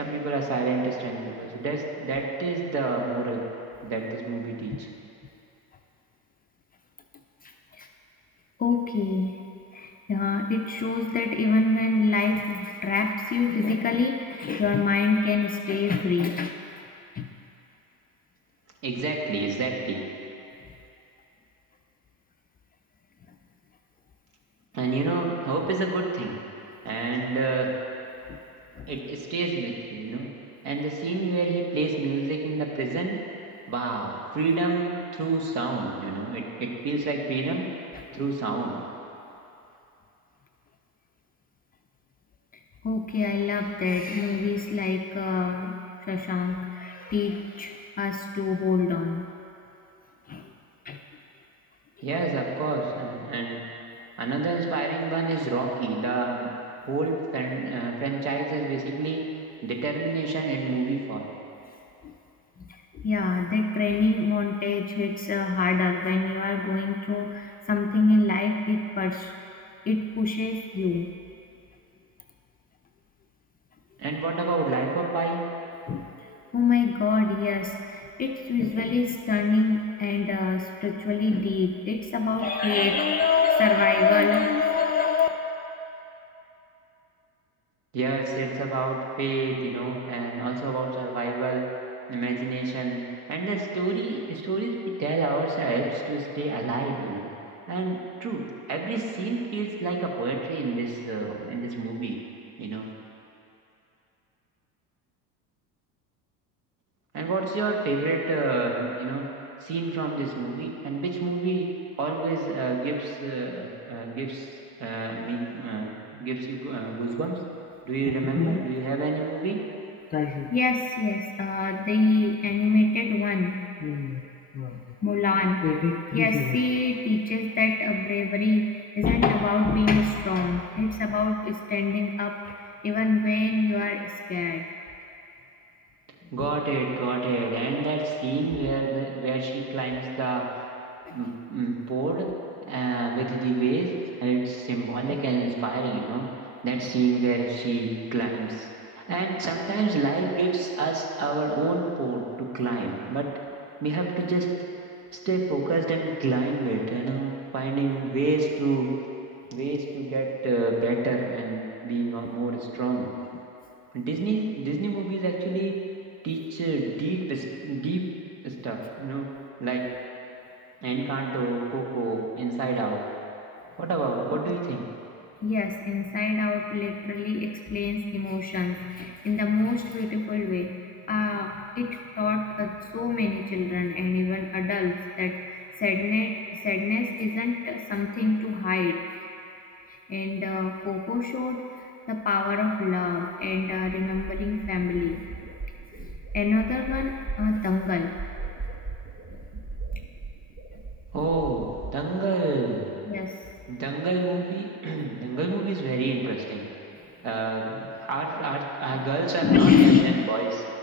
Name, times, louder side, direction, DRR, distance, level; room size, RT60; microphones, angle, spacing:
voice 1, 0.0-3.4 3.8-4.9 18.8-20.0 24.7-26.4 26.8-27.7 28.9-30.3 30.6-33.2 33.7-37.7 38.1-38.8 52.0-53.6 54.2-56.5 56.8-59.2 59.6-61.3 74.0-75.4 87.9-91.6 92.1-93.0 93.3-97.3 97.7-98.4 98.7-102.2 102.6-102.9 107.1-109.2 109.6-111.7 112.0-114.5 114.8-117.4 117.8-119.6 136.3-140.5 141.1-142.3 142.7-143.9 144.2-146.3 146.6-148.7 148.9-153.3 153.8-154.5 155.2-158.9 159.5-163.1 163.9-165.8 166.2-168.0 168.4-169.3 169.6-169.8 170.8-173.0 173.8-174.9 201.1-202.9 203.7-206.7 207.2-210.6, right 3 dB, 80° right, 0 dB, 1.4 m, -28 dB
voice 2, 7.4-7.9 8.6-9.3 9.7-16.5 17.1-17.3 28.3-28.4 28.8-28.9 42.8-45.8 46.1-49.3 50.3-50.5 50.9-51.0 62.0-62.1 62.6-69.3 69.9-71.1 75.9-85.3 118.1-118.6 120.1-124.2 124.5-132.5 132.8-134.7 136.4-136.5 141.1-141.2 145.1-145.2 163.1-163.3 174.3-174.5 175.4-189.0 189.9-191.6 192.1-195.2 195.9-198.2 203.1-203.3 209.4-210.2, left 4 dB, 20° left, 3 dB, 0.3 m, -26 dB
sound 1, 193.1-193.2 193.4-201.9, right 3 dB, 30° right, 1.1 m, -37 dB
11.5 x 6.4 x 4.0 m, 2.9 s
hypercardioid pair, 85°, 46 cm